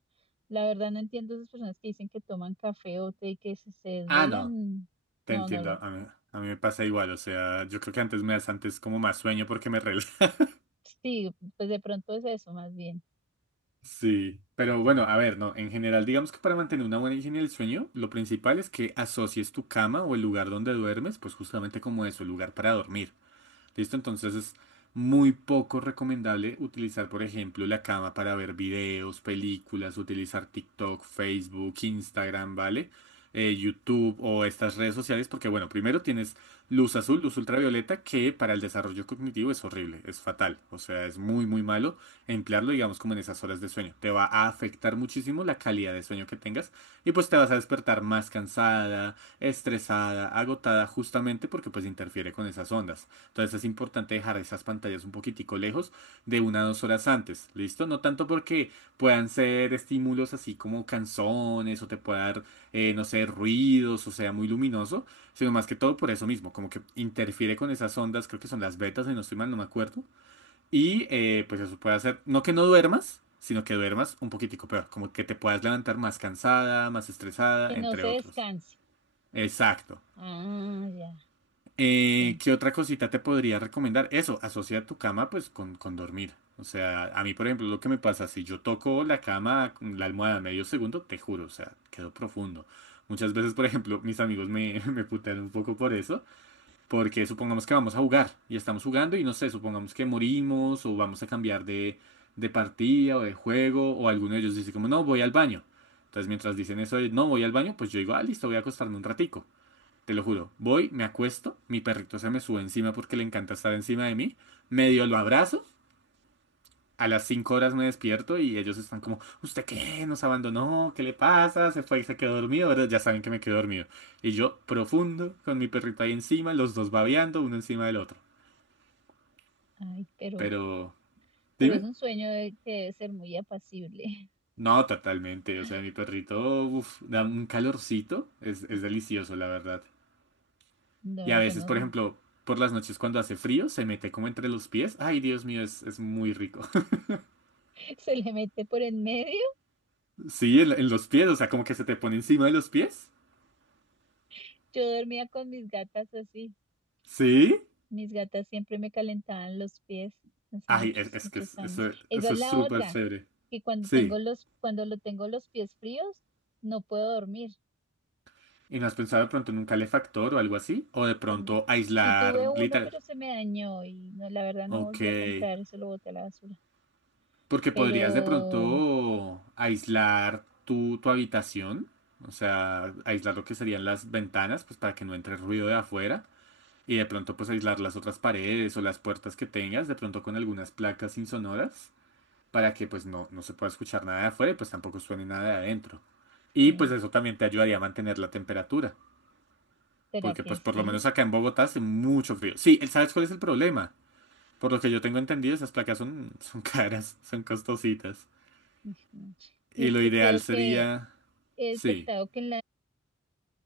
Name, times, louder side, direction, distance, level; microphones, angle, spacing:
voice 1, 0.5-4.9 5.3-5.8 11.0-13.0 77.7-78.7 80.2-81.2 82.2-82.4 129.8-130.5 131.6-134.3 135.5-135.8 141.0-141.9 147.7-149.5 154.3-156.5 157.9-160.1 160.5-160.9 161.3-163.0 163.5-164.4 164.6-166.2 166.6-167.5 171.3-171.5 172.0-176.6 177.7-178.8 196.7-196.9 200.1-201.0 208.8-209.5 209.8-209.9 210.2-210.9 211.6-211.8 212.1-212.6, right 2 dB, 30° right, 6.0 m, -34 dB
voice 2, 4.1-4.5 5.3-10.5 14.0-23.1 23.8-24.5 25.0-32.9 33.3-36.3 36.7-53.0 53.4-62.4 62.7-69.9 70.7-73.1 73.4-78.1 79.3-80.0 81.8-86.3 86.6-96.2 96.9-102.0 102.4-105.6 106.1-109.4 110.1-114.3 114.7-115.7 117.0-128.1 130.4-130.9 131.6-131.8 134.6-139.8 141.3-142.1 142.5-147.2 150.2-153.0 157.1-157.7 160.7-162.0 162.3-163.2 163.9-164.1 168.7-172.9 174.7-175.4 177.5-180.4 180.7-181.9 182.2-186.2 186.9-191.7 192.5-196.0 196.6-198.9 200.2-200.3 200.7-203.9 204.6-208.2 209.8-211.0 211.8-212.0, right 3 dB, 60° right, 2.0 m, -28 dB
head